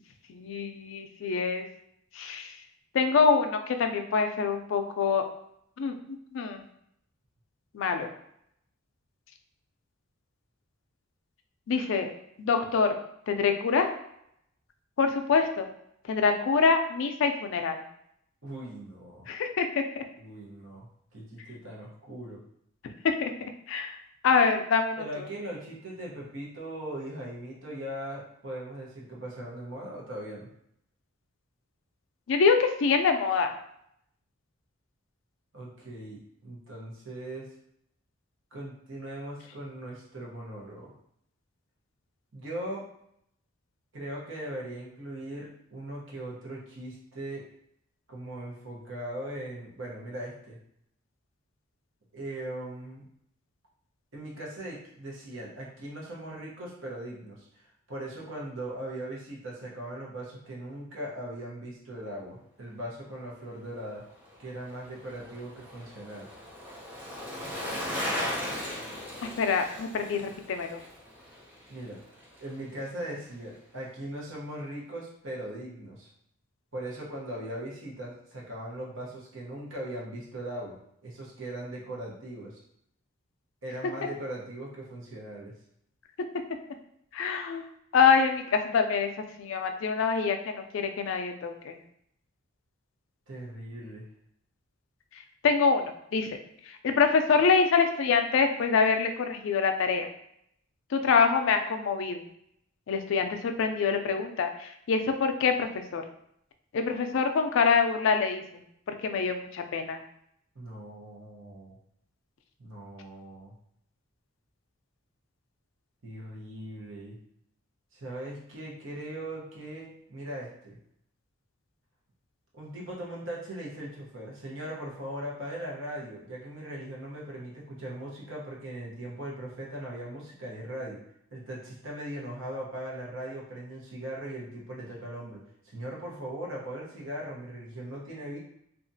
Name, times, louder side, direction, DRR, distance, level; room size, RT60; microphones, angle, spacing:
voice 1, 0.3-1.7 2.2-2.5 2.9-5.2 5.8-5.9 6.3-6.6 7.7-8.1 11.7-12.1 12.4-12.9 13.3-13.9 15.0-15.7 16.1-17.8 19.3-20.0 23.0-23.3 23.7-23.9 24.2-25.0 32.3-33.5 69.4-70.8 87.1-87.6 87.9-89.1 89.4-91.8 95.4-96.4 96.8-100.1 100.9-102.2 102.9-105.7 105.9-106.0 106.7-108.4 109.0-110.0, left 5 dB, 65° left, 6 dB, 0.4 m, -25 dB
voice 2, 18.4-19.3 20.2-22.4 25.0-30.5 35.5-37.5 38.5-40.9 42.3-42.9 43.9-47.4 48.1-50.6 52.1-53.0 54.1-64.0 64.4-66.3 71.7-72.0 72.4-76.1 76.7-82.6 83.6-85.5 93.3-94.0 110.5-111.8 112.6-113.5 116.0-117.2 117.9-120.8 122.5-131.0 131.3-138.4, right 1 dB, 70° right, -4 dB, 0.9 m, -39 dB
Bicycle, 64.1-72.5 72.8-72.9, left 1 dB, 10° right, 0.5 m, -38 dB
2.8 x 2.4 x 2.6 m, 0.73 s
head